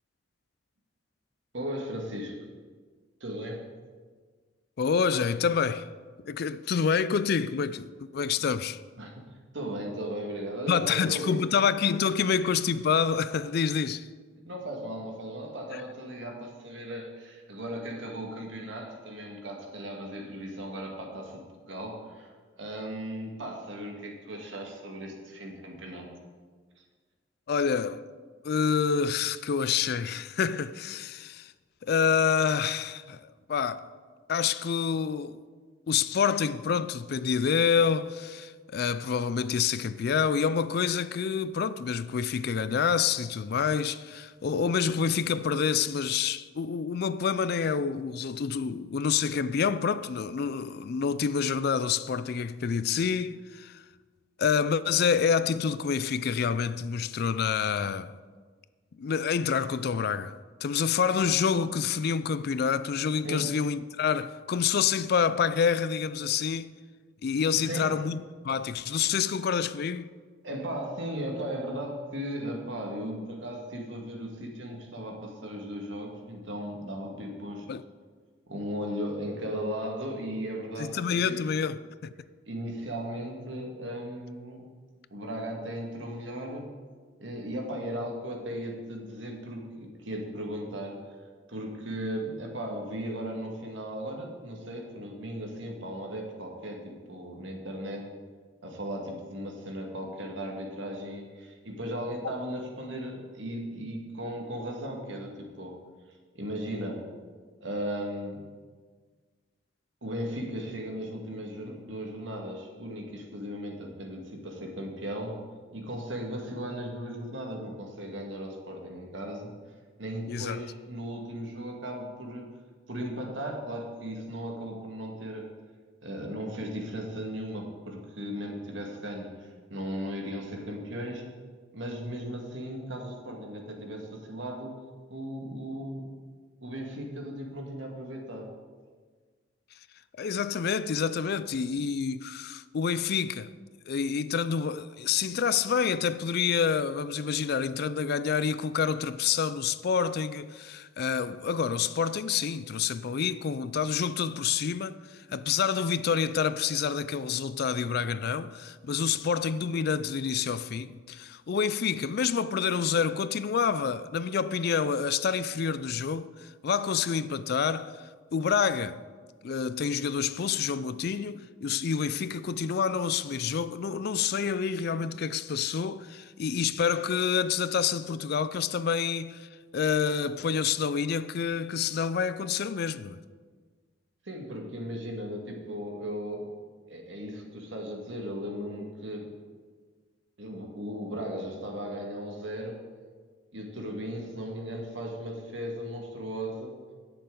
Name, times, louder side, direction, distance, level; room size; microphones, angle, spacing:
voice 1, 1.5-2.4 3.2-3.6 9.0-9.1 9.5-11.4 12.2-12.3 14.4-22.3 22.6-26.1 26.8-26.9 63.2-63.5 67.6-67.9 70.4-77.7 78.5-81.4 82.5-84.7 85.1-86.7 87.2-91.1 91.5-98.1 98.6-105.8 106.4-107.0 107.6-108.4 110.0-115.3 115.7-119.5 120.0-122.5 122.9-125.5 126.0-131.3 131.7-134.8 135.1-136.1 136.6-138.5 184.3-186.5 186.9-189.2 190.4-192.8 193.5-196.8, equal, 70° right, 1.8 m, -36 dB
voice 2, 4.8-5.9 6.3-8.8 10.7-14.1 15.7-15.8 27.5-28.0 28.4-31.5 31.8-33.9 34.3-35.4 35.9-53.8 54.4-58.1 59.0-66.7 67.2-70.1 77.7-77.8 80.8-82.1 120.3-120.7 140.2-143.5 143.9-169.0 169.4-183.2, left 6 dB, 55° left, 0.4 m, -28 dB
17.0 x 6.9 x 3.8 m
head